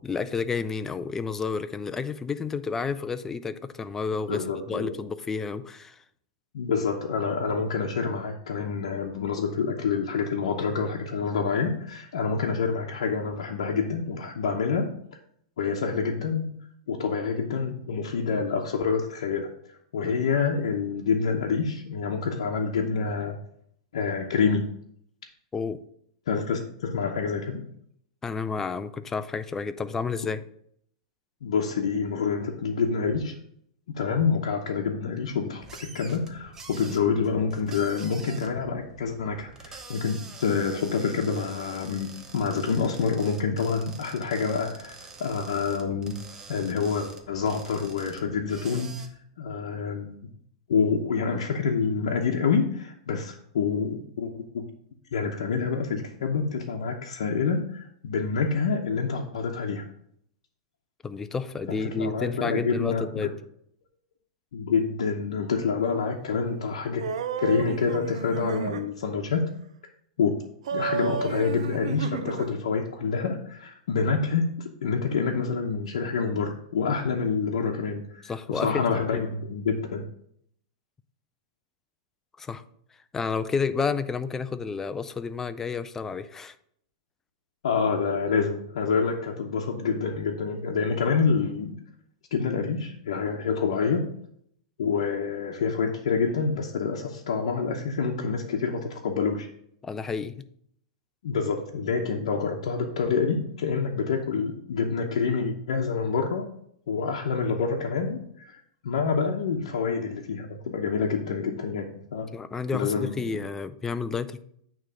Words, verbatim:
الاكل ده جاي منين او ايه مصدره، لكن الاكل في البيت انت بتبقى عارف غسل ايدك اكتر مره وغسل الاطباق بالظبط. اللي بتطبخ فيها. بالظبط، انا انا ممكن اشير معاك كمان بمناسبه الاكل، الحاجات المهدرجه والحاجات اللي طبيعيه. انا ممكن اشير معاك حاجه انا بحبها جدا وبحب اعملها، وهي سهله جدا وطبيعيه جدا ومفيده لاقصى درجه تتخيلها. وهي الجبنه القريش. هي ممكن تتعمل جبنه آه كريمي. لازم تس- تسمع عن حاجه زي كده. انا ما ما كنتش عارف حاجه شبه كده، طب بتعمل ازاي؟ بص، دي المفروض انت تجيب جبنه قريش، تمام، مكعب كده جبنه قريش، وبتحط في الكبه، وبتزود له بقى. ممكن ت... ممكن تعملها بقى كذا نكهه. ممكن ت- تحطها في الكبه مع مع زيتون اسمر، وممكن طبعا احلى حاجه بقى آم، اللي هو زعتر وشويه زيت زيتون. آم، و- ويعني أنا مش فاكر المقادير قوي، بس و... و... يعني بتعملها بقى في الكبه، بتطلع معاك سائله بالنكهه اللي انت حاططها ليها. طب دي تحفه، دي فبتطلع دي معاك تنفع بقى جدا وقت جبنه الدايت. جدا، وتطلع بقى معاك كمان بتاع حاجة كريمي كده تفردها على السندوتشات. وحاجة بقى طبيعية، جبنة قريش، فبتاخد الفوائد كلها بنكهة إن أنت كأنك مثلا شاري حاجة من بره، وأحلى من اللي بره كمان. صح، بصراحة وافيد أنا بحبها كمان. جدا. صح. انا لو كده بقى انا كده ممكن اخد الوصفه دي المره الجايه واشتغل عليها. آه، ده لازم. عايز أقول لك هتتبسط جدا جدا، لأن كمان ال- الجبنة القريش هي حاجة- هي طبيعية وفيها فوائد كتيرة جدا، بس للأسف طعمها الأساسي ممكن ناس كتير ما تتقبلوش. اه ده حقيقي. بالظبط، لكن لو جربتها بالطريقه دي كانك بتاكل جبنه كريمي جاهزه من بره، واحلى من اللي بره كمان، مع بقى الفوائد اللي فيها بتبقى جميله جدا جدا يعني. ف- عندي واحد لازم. صديقي آه، بيعمل دايت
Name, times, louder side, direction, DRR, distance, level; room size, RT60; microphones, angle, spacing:
voice 1, 0.0-6.0 25.5-25.8 28.2-30.4 61.0-63.3 78.2-79.2 82.4-82.6 83.1-86.5 99.8-100.4 112.3-114.4, left 5 dB, 10° left, 12 dB, 0.4 m, -31 dB
voice 2, 4.3-4.9 6.5-14.9 15.6-16.5 16.9-19.5 19.9-23.4 23.9-24.6 26.3-27.6 31.4-33.4 34.0-35.6 35.9-42.1 42.3-46.1 46.5-48.9 49.4-50.2 50.7-54.6 55.1-59.8 61.8-63.3 64.5-67.1 67.4-69.4 70.2-70.3 70.7-80.0 87.6-91.8 92.3-94.0 94.8-99.5 101.2-106.5 106.9-112.3 112.7-113.4, left 5 dB, 80° left, -1 dB, 0.8 m, -27 dB
sound 1, 35.6-49.1, right 4 dB, 15° right, 0.8 m, -46 dB
Mumbling old man scream, 67.0-68.9 70.7-72.5, right 7 dB, 80° right, 0.6 m, -32 dB
9.0 x 3.1 x 5.0 m, 0.68 s
supercardioid pair, 145°, 3 cm